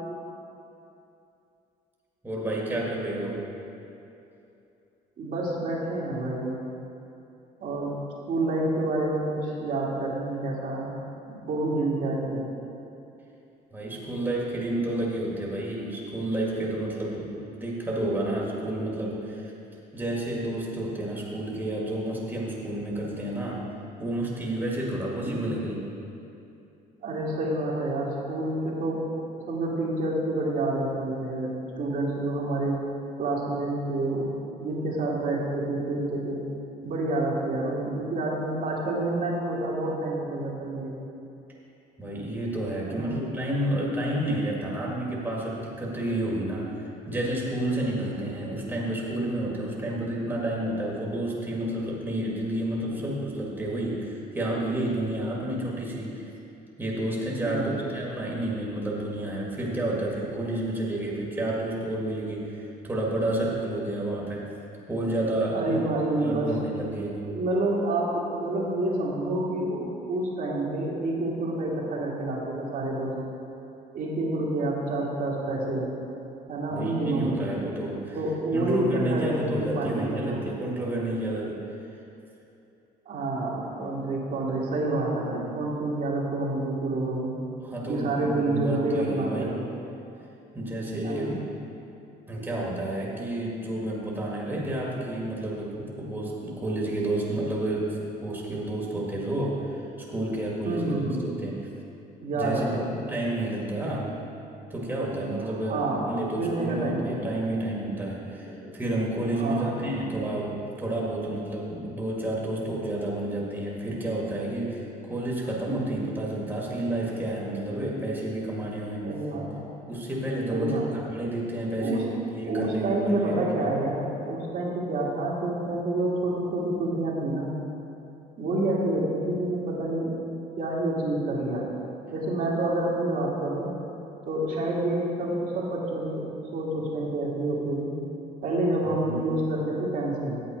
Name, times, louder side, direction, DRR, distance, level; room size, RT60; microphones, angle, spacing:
voice 1, 2.2-3.4 13.7-19.5 19.9-23.6 24.0-25.8 42.0-56.3 56.8-64.5 64.9-65.8 66.2-67.2 76.7-78.2 78.5-81.6 87.6-89.6 90.5-91.5 92.3-101.6 102.3-104.2 104.7-119.1 119.9-122.1 122.4-123.7 139.0-139.1, right 1 dB, 10° right, -4 dB, 1.8 m, -30 dB
voice 2, 5.2-6.6 7.6-8.0 8.3-10.9 11.3-12.5 25.2-25.5 27.0-32.8 33.2-34.3 34.6-36.4 36.8-41.0 42.9-43.1 52.8-53.0 57.4-57.8 65.5-66.6 67.2-73.2 73.9-75.9 76.5-77.4 78.1-80.4 83.1-87.3 87.9-89.6 91.0-91.3 100.6-101.3 102.2-103.0 105.5-107.2 108.6-108.7 109.3-109.8 115.7-115.9 119.0-119.7 120.5-120.9 121.8-122.1 122.4-127.5 128.4-130.2 130.6-131.7 132.1-133.7 134.3-136.3 136.5-137.9 138.4-140.4, right 2 dB, 55° right, -4 dB, 2.0 m, -28 dB
8.8 x 7.9 x 5.0 m, 2.8 s
cardioid pair, 110°, 17 cm